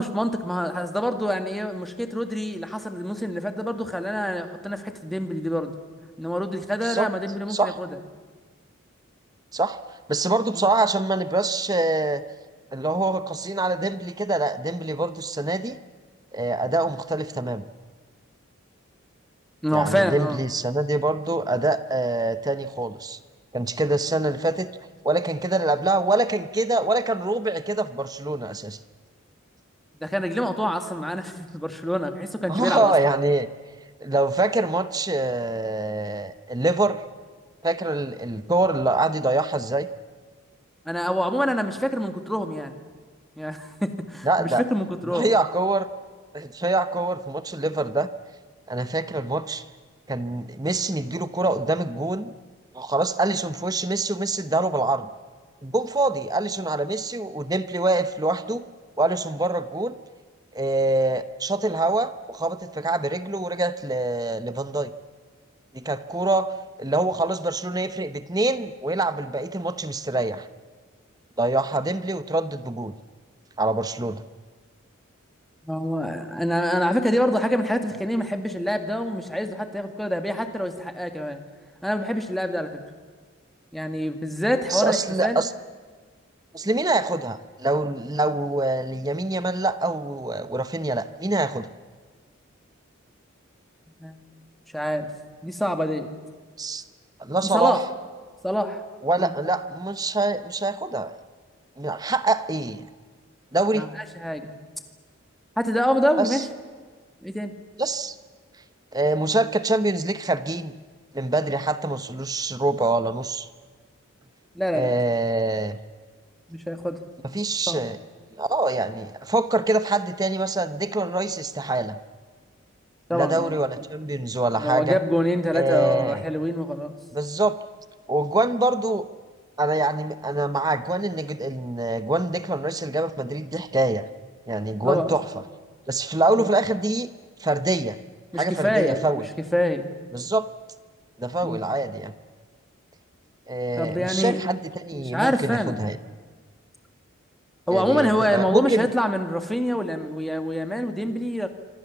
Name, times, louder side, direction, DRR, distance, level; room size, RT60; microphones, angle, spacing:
voice 1, 0.0-5.7 6.2-7.9 10.5-10.6 19.6-20.4 29.9-32.9 40.9-42.8 43.4-45.3 75.6-81.4 81.8-82.8 83.7-85.4 94.0-94.2 94.7-95.1 95.4-96.1 97.5-97.8 98.4-98.8 99.2-99.3 103.7-104.5 105.6-106.4 107.2-107.5 114.6-114.9 116.5-117.0 117.7-117.9 123.1-123.6 124.6-126.9 134.8-135.2 136.4-136.5 138.3-139.2 139.5-139.9 141.4-141.6 143.8-144.4 144.9-145.9 147.7-151.5, equal, ahead, 6 dB, 1.8 m, -26 dB
voice 2, 10.1-12.2 12.7-15.8 16.3-17.7 19.7-23.2 23.5-24.7 25.0-28.8 32.5-33.5 34.0-37.0 37.6-39.9 44.2-44.6 45.1-45.9 46.3-48.1 48.7-49.6 50.1-52.3 52.7-55.1 55.6-58.6 59.0-59.9 60.5-64.9 65.7-66.5 66.8-70.5 71.4-72.9 73.6-74.2 84.7-85.5 86.5-91.7 96.6-96.8 97.2-97.8 99.0-101.2 101.8-102.9 103.5-103.9 106.2-106.4 107.8-108.2 108.9-110.7 111.1-113.5 114.7-115.8 117.3-118.0 118.4-122.0 123.1-125.0 125.5-126.2 127.1-127.6 128.1-129.0 129.6-134.1 134.5-135.2 135.9-137.1 137.4-138.0 138.3-139.2 140.1-140.5 141.2-142.1 143.5-146.0 147.7-148.9, right 2 dB, 20° right, 12 dB, 0.9 m, -25 dB
26.5 x 25.0 x 7.2 m, 1.5 s
head